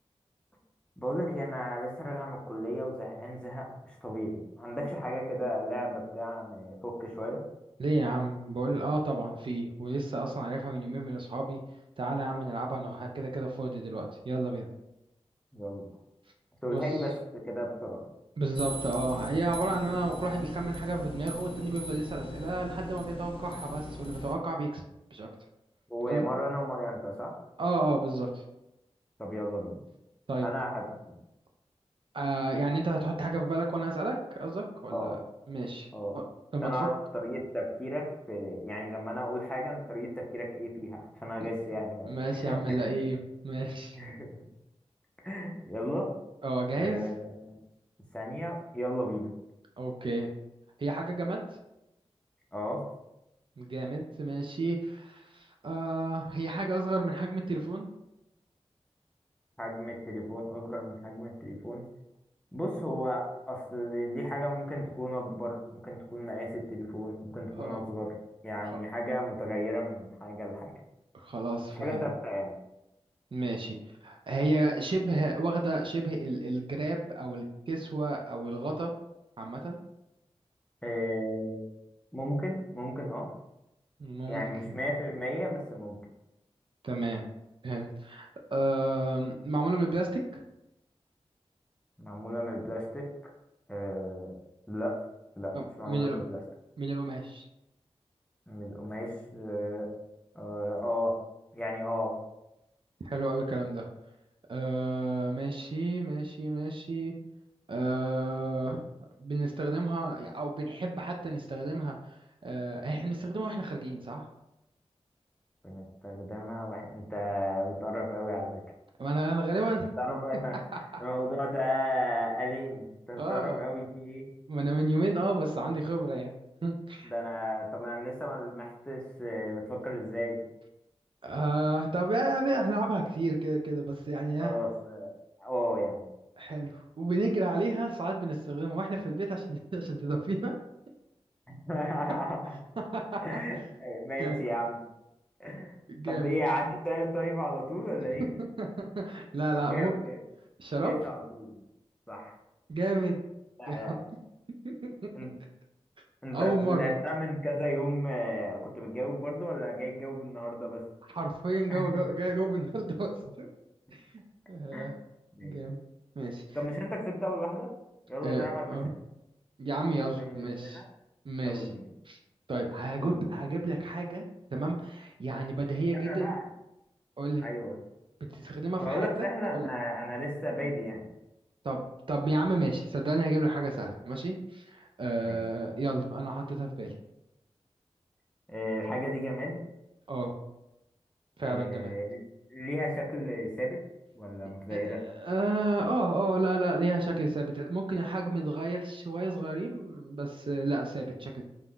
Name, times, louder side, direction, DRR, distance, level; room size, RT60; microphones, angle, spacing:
voice 1, 1.0-7.4 15.5-15.9 16.6-17.1 17.4-18.0 25.9-27.3 29.2-29.8 30.4-31.1 34.9-35.2 35.9-36.2 36.6-42.9 43.9-44.3 45.2-46.1 46.7-47.4 48.1-49.3 52.5-52.8 59.6-61.8 62.5-68.1 68.4-70.7 71.8-72.6 80.8-81.6 82.1-83.3 84.3-86.0 92.0-93.1 93.7-94.4 94.7-95.0 95.4-96.4 98.5-99.9 100.3-101.2 101.5-102.1 115.6-118.6 120.0-120.6 121.0-124.3 127.0-130.4 134.4-135.1 135.4-136.1 141.5-142.6 143.2-144.8 145.4-145.7 146.1-148.3 149.5-150.2 150.8-151.6 152.1-152.4 153.6-154.0 155.1-155.4 156.2-160.8 161.7-162.0 164.7-164.9 165.4-165.6 166.5-167.7 168.1-168.8 170.1-170.9 171.4-171.9 173.0-173.3 175.9-176.4 177.4-177.8 178.8-181.1 185.2-185.4 188.5-189.6 191.4-192.2 192.5-193.8 194.2-195.0, equal, 10° left, -1 dB, 0.6 m, -34 dB
voice 2, 7.8-11.6 12.0-14.7 16.6-16.8 18.4-24.8 25.1-25.3 26.1-26.3 27.6-28.4 30.3-30.5 32.1-35.2 35.5-35.9 36.1-36.2 36.5-36.9 41.4-41.5 42.0-43.2 43.4-44.0 46.4-47.0 49.8-50.3 50.8-51.4 53.6-57.9 67.5-67.8 71.1-72.0 73.3-73.8 74.0-78.9 79.4-79.8 84.0-85.0 86.8-87.3 87.6-90.4 95.5-96.2 96.8-97.4 103.0-103.9 104.5-107.1 107.7-108.8 109.2-112.0 112.4-114.3 119.0-119.9 123.2-123.6 124.5-126.3 126.6-127.1 131.2-134.5 136.4-140.5 142.9-143.2 144.2-144.4 145.9-146.4 148.4-149.9 150.6-150.9 152.7-153.2 153.7-154.0 154.6-155.1 156.3-156.9 161.1-163.1 163.4-163.5 163.9-164.2 164.5-164.9 165.4-165.8 166.2-166.6 168.2-168.9 169.6-170.8 171.3-171.7 172.1-172.2 172.5-174.2 174.5-176.3 177.2-177.5 178.3-179.1 179.5-179.7 181.6-181.8 182.1-186.9 190.1-190.3 191.4-191.9 194.7-201.4, right 2 dB, 50° right, 2 dB, 0.4 m, -31 dB
sound 1, 18.6-24.3, left 1 dB, 55° left, 0.4 m, -40 dB
2.3 x 2.2 x 3.5 m, 0.88 s
wide cardioid pair, 65°, 11 cm